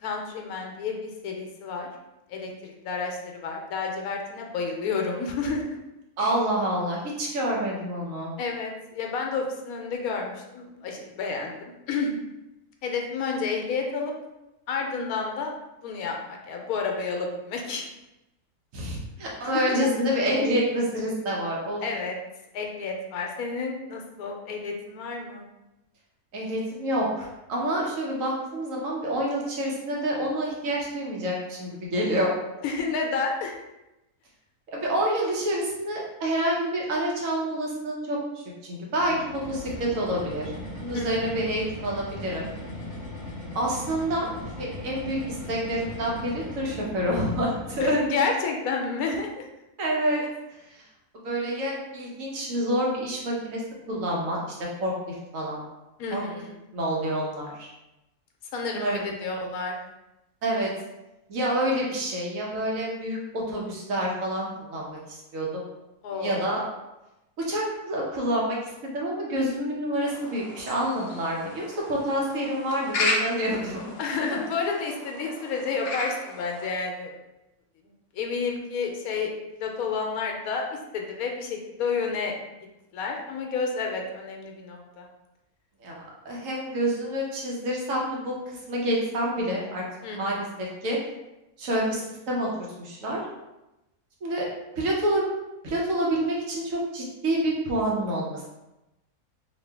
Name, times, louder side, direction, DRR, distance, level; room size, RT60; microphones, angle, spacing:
voice 1, 0.0-1.9 2.3-5.7 8.4-12.2 12.8-14.1 14.7-15.5 15.8-17.9 19.4-19.8 21.8-22.1 22.5-25.5 32.6-33.6 40.9-41.4 47.8-49.5 56.0-56.5 58.5-59.8 66.0-66.4 74.0-77.1 78.1-82.4 82.9-85.1 90.0-90.4, left 4 dB, 80° left, 2 dB, 1.0 m, -30 dB
voice 2, 6.2-8.3 18.7-21.8 26.3-32.3 34.7-40.5 40.8-42.5 43.5-44.3 44.6-48.0 49.8-50.2 50.7-50.8 51.2-53.6 53.9-55.6 56.1-56.2 56.7-57.7 58.7-59.0 60.4-60.7 61.3-65.6 66.1-66.6 67.4-68.6 68.8-73.8 74.3-74.4 85.8-89.8 90.1-91.0 91.6-92.5 92.8-93.2 94.2-94.5 94.8-95.3 95.6-98.5, right 1 dB, 65° right, -3 dB, 1.1 m, -28 dB
sound 1, 38.9-48.1, left 1 dB, 40° left, 1.1 m, -38 dB
sound 2, 70.0-76.7, left 2 dB, 60° left, 0.6 m, -34 dB
3.0 x 2.5 x 3.3 m, 0.96 s
omnidirectional pair, 1.6 m